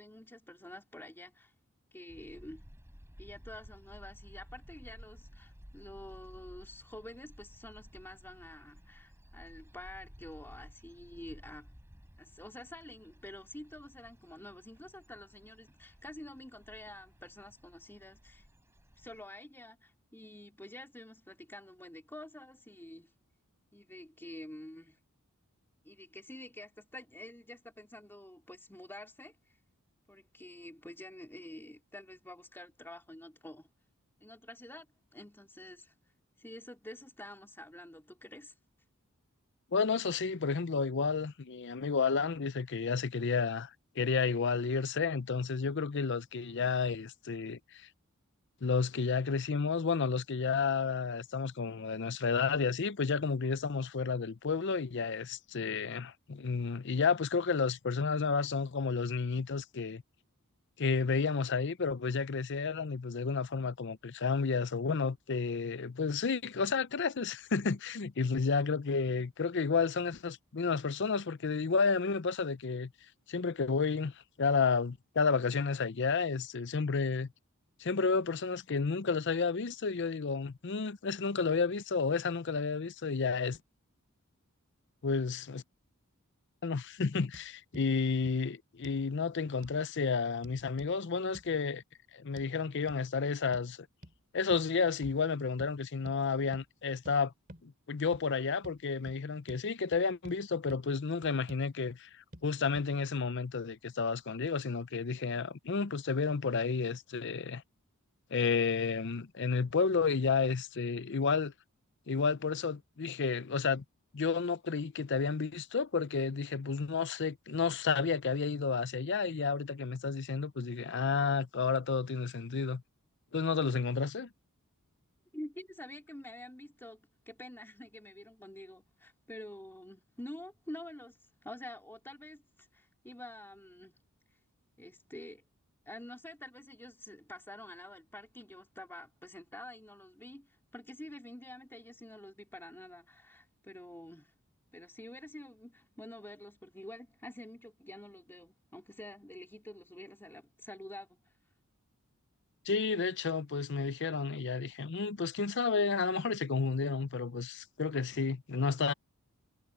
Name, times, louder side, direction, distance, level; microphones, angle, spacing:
voice 1, 0.0-1.5 1.9-2.6 3.2-11.7 12.2-18.5 19.0-23.1 23.7-25.0 25.8-29.3 30.1-33.7 34.2-34.9 35.1-35.9 36.4-38.5 125.3-134.0 134.8-135.4 135.9-144.3 144.7-151.2, left 1 dB, 10° left, 3.0 m, -48 dB
Evening birds medium distant thunder dripping gutter, 2.1-19.2, equal, 10° right, 4.2 m, -55 dB
voice 2, 39.7-43.7 44.0-47.9 48.6-60.0 60.8-72.9 73.3-74.1 74.4-77.3 77.8-83.6 85.0-85.6 86.6-91.8 92.1-93.8 94.3-97.3 97.6-102.1 102.4-107.6 108.3-111.5 112.1-113.8 114.1-122.8 123.3-124.3 152.7-158.9, left 5 dB, 55° left, 0.6 m, -31 dB
sound 1, 87.3-87.5 87.7-87.9 88.3-88.4 88.8-89.0 89.6-89.8 90.4-90.9 91.3-91.5 92.4-92.5 92.9-93.0 93.5-93.7 94.0-94.2 94.5-94.7 95.0-95.2 95.6-95.7 96.0-96.2 96.5-96.7 97.0-97.2 97.5-97.6 98.1-98.3 98.6-98.8 99.1-99.2 99.5-99.6 99.9-100.4 100.7-100.8 101.2-101.7 102.3-102.5 102.7-102.9, equal, 40° right, 3.0 m, -50 dB
head